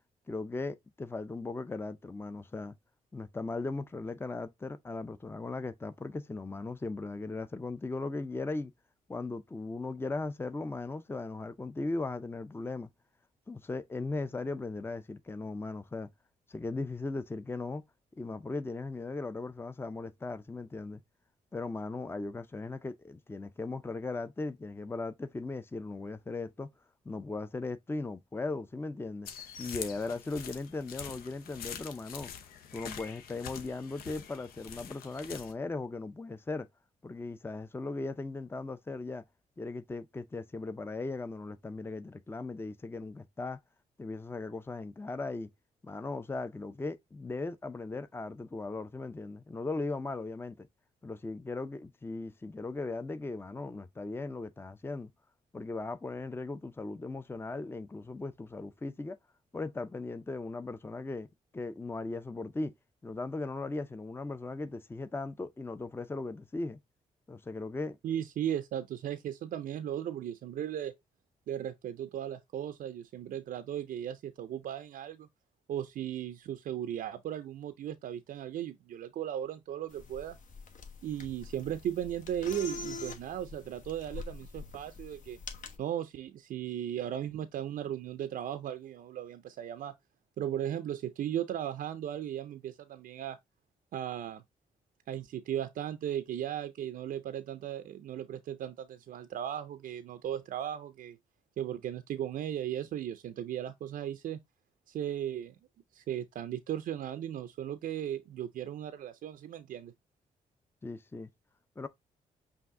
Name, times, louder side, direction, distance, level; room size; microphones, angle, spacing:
voice 1, 0.3-2.7 3.1-8.7 9.1-12.9 13.5-16.1 16.5-17.8 18.2-21.0 21.5-26.7 27.1-29.3 29.6-32.3 32.7-36.7 37.0-39.2 39.6-43.6 44.0-45.5 45.8-50.7 51.0-55.1 55.5-59.2 59.5-61.3 61.5-62.7 63.0-66.8 67.3-68.0 110.8-111.3 111.8-111.9, left 3 dB, 15° left, 0.5 m, -38 dB
sound 1, 29.3-35.5, left 8 dB, 85° left, 0.8 m, -45 dB
voice 2, 68.0-70.9 71.5-75.3 75.7-80.4 81.0-85.4 85.8-89.9 90.4-93.4 93.9-94.4 95.1-101.2 101.6-104.4 104.9-105.6 105.9-109.9, right 10 dB, 70° right, 0.5 m, -36 dB
sound 2, 79.9-85.8, left 3 dB, 60° left, 1.1 m, -45 dB
5.6 x 2.6 x 3.6 m
supercardioid pair, 60°, 15 cm